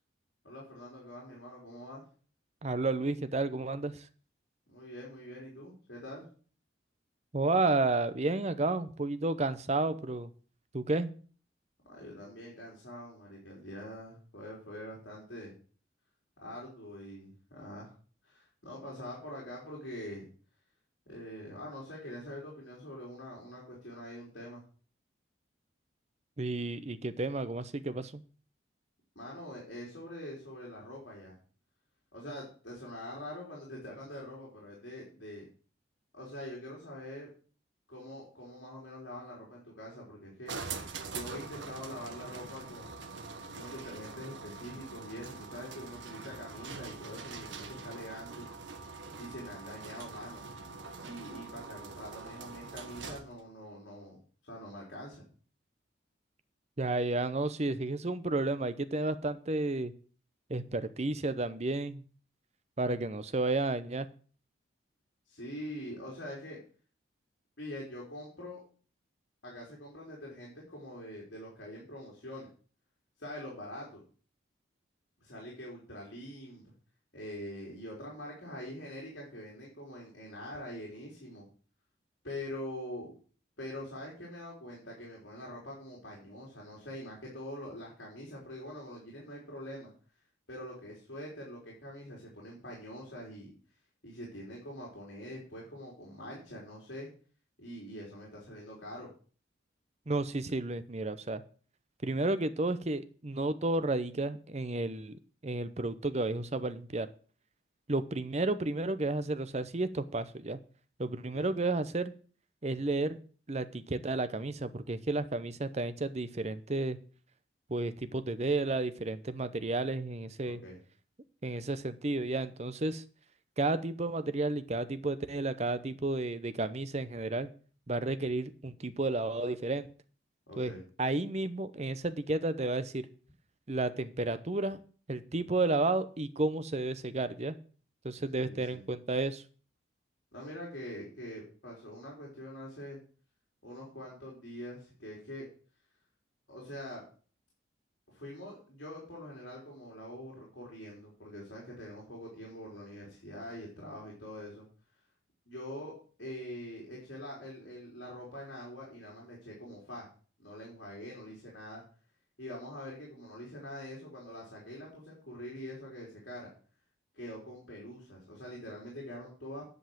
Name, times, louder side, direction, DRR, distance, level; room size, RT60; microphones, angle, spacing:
voice 1, 0.4-2.0 4.7-6.3 11.9-15.5 16.4-17.9 18.2-20.2 21.1-24.6 29.2-31.4 32.1-35.5 36.1-37.3 37.9-40.5 41.0-43.0 43.5-48.5 49.2-50.4 51.0-54.2 54.4-55.2 65.3-66.6 67.6-68.6 69.4-72.5 73.2-74.0 75.2-76.6 77.1-81.5 82.2-83.1 83.6-89.9 90.5-93.5 94.0-97.1 97.6-99.1 111.3-111.5 120.4-120.8 130.5-130.8 138.4-138.8 140.3-143.0 143.6-145.5 146.5-147.0 148.1-154.6 155.5-160.1 160.4-161.8 162.4-166.5 167.1-169.7, equal, 65° left, -3 dB, 3.9 m, -44 dB
voice 2, 2.6-4.1 7.3-10.3 10.7-11.1 26.4-28.2 56.8-59.9 60.5-62.0 62.8-64.1 100.1-101.4 102.0-105.1 105.4-107.1 107.9-110.6 111.0-112.1 112.6-113.2 113.5-117.0 117.7-120.6 121.4-123.0 123.6-127.5 127.9-129.9 130.6-130.7 131.0-133.1 133.7-134.8 135.1-137.6 138.0-139.4, right 2 dB, 35° right, 13 dB, 0.7 m, -32 dB
sound 1, 40.5-53.4, right 4 dB, 70° right, 1.2 m, -44 dB
10.0 x 5.4 x 7.7 m, 0.41 s
head